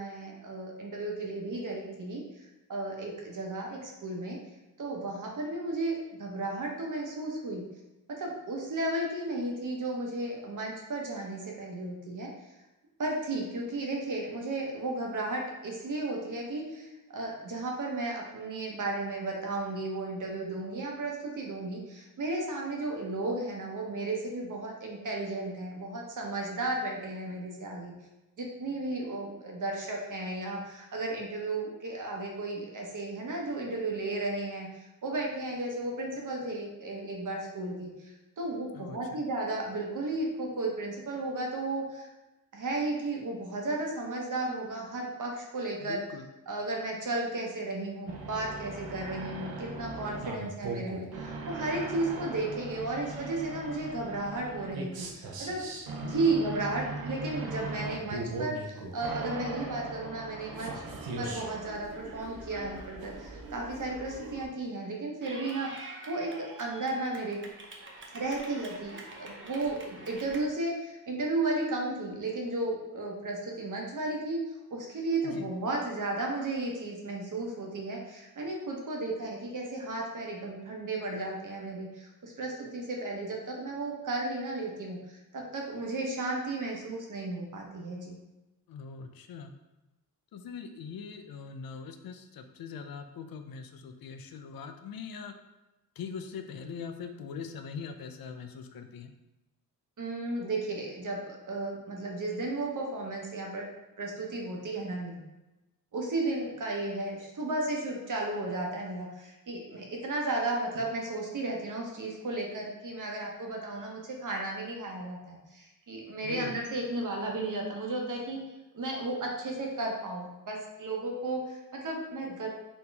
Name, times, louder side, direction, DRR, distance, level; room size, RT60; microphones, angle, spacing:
voice 1, 0.0-4.4 4.8-7.6 8.1-12.5 13.0-27.9 28.4-42.1 42.5-46.0 46.5-55.6 56.1-60.9 61.2-67.4 68.1-74.4 74.7-88.1 100.0-103.7 104.0-105.2 105.9-118.4 118.7-122.5, right 2 dB, 60° right, 0 dB, 1.0 m, -34 dB
voice 2, 38.7-39.2 45.8-46.3 56.0-56.2 75.2-75.5 88.7-89.5 90.3-95.3 96.0-99.1 116.2-116.6, left 6 dB, 75° left, 7 dB, 0.5 m, -42 dB
sound 1, 48.1-64.4, right 3 dB, 80° right, 0.7 m, -39 dB
Clapping / Cheering, 65.2-70.4, right 2 dB, 35° right, 0.7 m, -46 dB
4.2 x 2.9 x 3.4 m, 1.0 s
wide cardioid pair, 100°, 36 cm